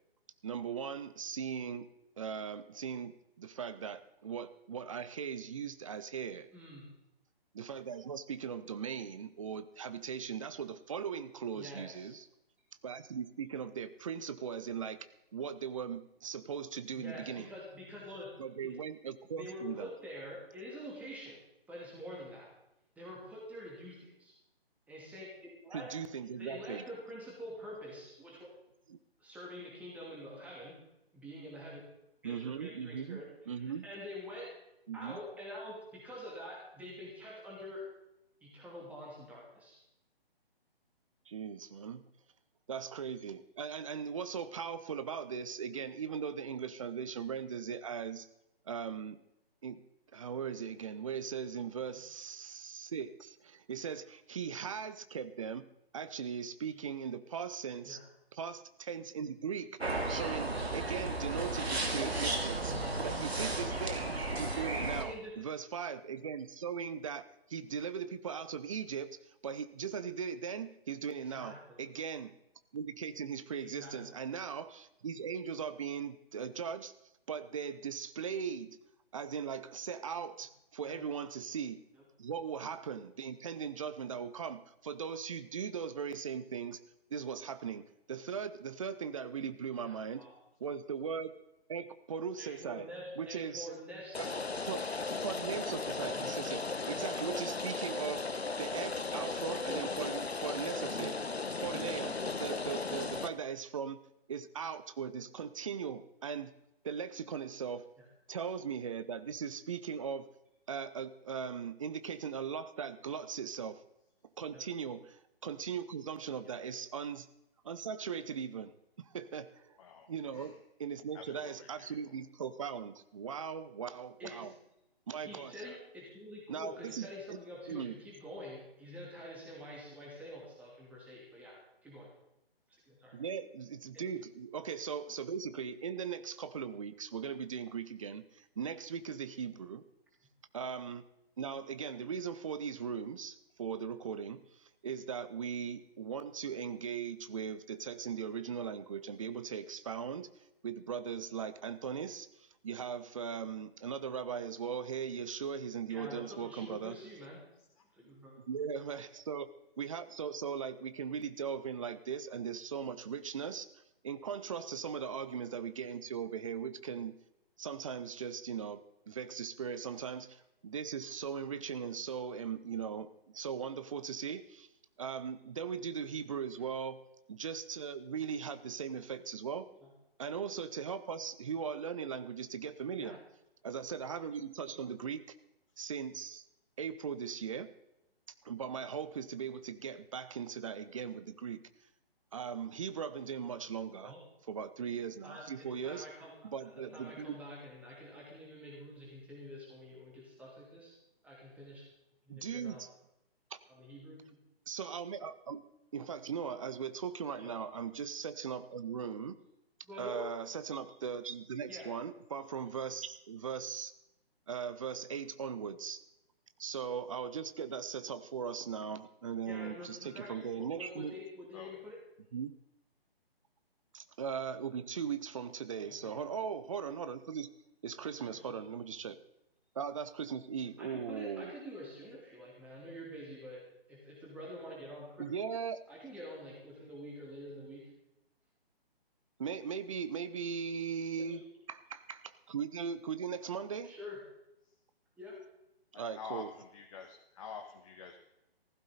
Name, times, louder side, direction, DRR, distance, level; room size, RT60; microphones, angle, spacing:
voice 1, 0.4-1.9 2.2-6.5 7.5-12.3 12.8-15.0 15.3-17.5 18.4-19.9 25.7-26.8 28.9-29.0 32.2-33.9 34.9-35.2 41.3-42.0 42.7-48.3 48.7-49.2 49.6-49.8 50.1-55.7 55.9-58.0 58.3-59.8 60.1-62.7 63.0-67.2 67.5-69.1 69.4-72.3 72.7-76.9 77.3-78.8 79.1-81.8 82.2-86.8 87.1-90.2 90.6-91.3 91.7-92.8 93.2-93.7 94.2-94.3 94.6-94.8 95.2-98.2 98.5-101.2 101.6-104.0 104.3-106.5 106.8-107.9 108.3-110.3 110.7-113.8 114.4-117.3 117.6-118.7 119.0-119.8 120.1-124.5 125.1-125.5 126.5-127.4 127.7-127.9 133.1-139.8 140.5-141.1 141.4-150.3 150.6-157.0 158.5-159.5 159.8-163.7 164.0-167.1 167.6-174.7 175.0-177.0 177.3-179.7 180.2-183.2 183.6-185.2 185.8-186.4 186.8-187.7 188.4-191.6 192.3-194.1 194.5-196.1 196.4-197.4 202.3-202.9 203.5-203.6 204.7-205.6 205.9-209.4 210.0-213.9 214.5-216.0 216.6-221.1 222.3-222.5 223.9-227.5 227.8-229.2 229.8-231.5 235.2-235.8 239.4-243.9 245.9-246.5, right 7 dB, 35° right, 13 dB, 0.7 m, -39 dB
voice 2, 6.5-6.9 11.5-12.1 16.9-18.3 18.6-18.8 19.3-21.4 21.7-22.5 23.0-24.3 24.9-25.9 26.4-28.5 29.2-30.8 31.1-31.8 32.2-34.5 34.9-37.8 38.4-39.8 56.7-56.8 57.8-58.0 62.5-63.4 64.8-65.4 66.0-66.1 71.2-71.8 73.6-74.0 80.8-81.0 81.9-82.0 89.8-90.3 92.4-94.5 96.1-96.4 108.0-108.1 114.5-114.7 116.4-116.5 124.2-124.5 125.2-132.1 132.9-133.2 133.9-134.1 155.9-157.5 157.9-158.4 179.8-179.9 182.9-183.2 194.0-194.2 195.2-200.9 201.2-201.8 202.2-202.8 203.7-204.4 207.4-207.5 209.8-210.3 211.7-211.9 219.4-222.0 225.8-226.2 228.0-228.6 230.8-233.6 233.9-235.3 235.9-237.9 241.1-241.4 243.8-244.2 245.2-245.4, equal, 5° right, -4 dB, 2.9 m, -47 dB
sound 1, 59.8-65.0, right 2 dB, 80° right, 3.2 m, -34 dB
Rain, 94.1-103.3, left 4 dB, 90° left, 1.0 m, -36 dB
voice 3, 119.8-120.1 120.3-120.6 121.1-121.9 125.6-125.8 221.5-221.7 245.9-248.1, left 6 dB, 30° left, 2 dB, 1.5 m, -48 dB
16.5 x 15.0 x 4.0 m, 0.87 s
figure-of-eight pair, 140°, 31 cm